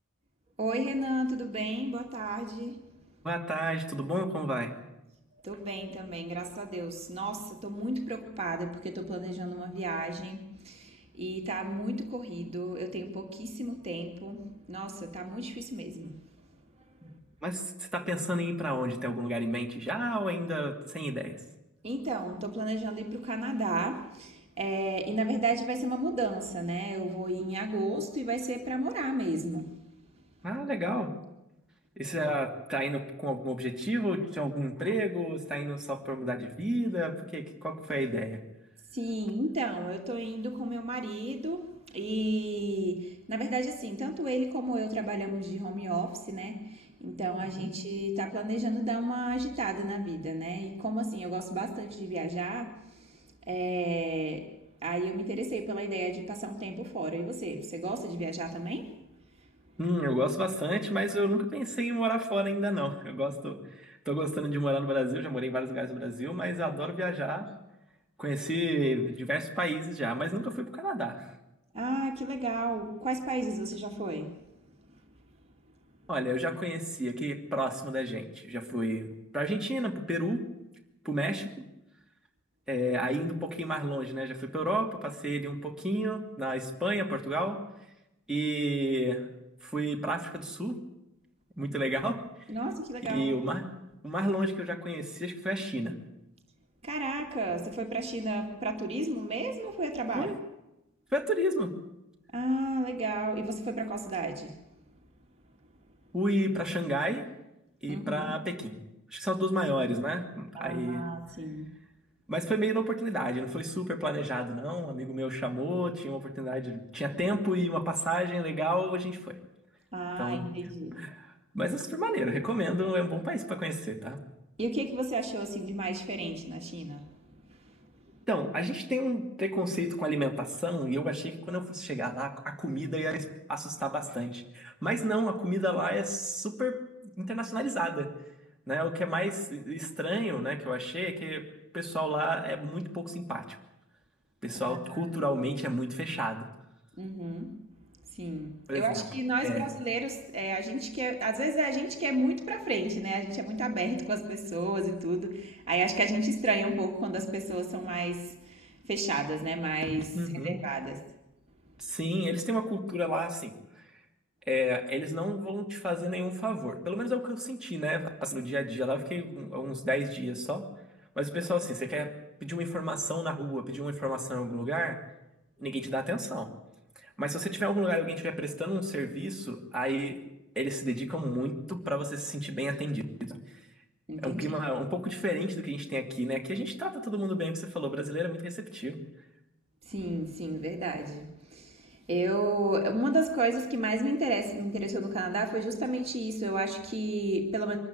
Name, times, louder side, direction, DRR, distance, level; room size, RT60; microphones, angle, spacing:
voice 1, 0.6-2.8 5.4-16.2 21.8-29.7 38.9-54.5 54.8-58.9 71.7-74.3 92.5-93.2 96.8-100.3 102.3-104.6 107.9-108.3 110.6-111.7 119.9-121.0 124.6-127.1 127.5-127.6 144.6-145.1 147.0-147.5 148.1-160.2 160.4-161.0 184.1-184.4 189.9-197.8, right 2 dB, 30° right, 2 dB, 2.3 m, -32 dB
voice 2, 3.2-4.7 17.4-21.4 30.4-31.1 32.0-38.4 47.6-47.7 59.8-67.5 68.2-71.3 76.1-80.4 81.0-81.6 82.7-87.6 88.3-89.3 89.6-90.8 91.6-92.2 93.1-93.7 94.0-95.9 100.1-100.4 101.1-101.7 106.1-107.2 107.8-108.8 109.1-111.0 112.3-119.4 120.2-120.5 121.0-124.2 128.3-138.1 138.7-141.5 141.7-143.6 144.4-146.5 148.7-149.0 149.4-149.6 160.1-160.6 161.8-163.5 164.5-170.6 171.2-172.1 172.4-175.0 175.6-176.5 177.0-180.2 180.6-183.4 184.2-189.0, equal, 5° right, -1 dB, 2.8 m, -31 dB
24.0 x 14.0 x 9.6 m, 0.91 s
head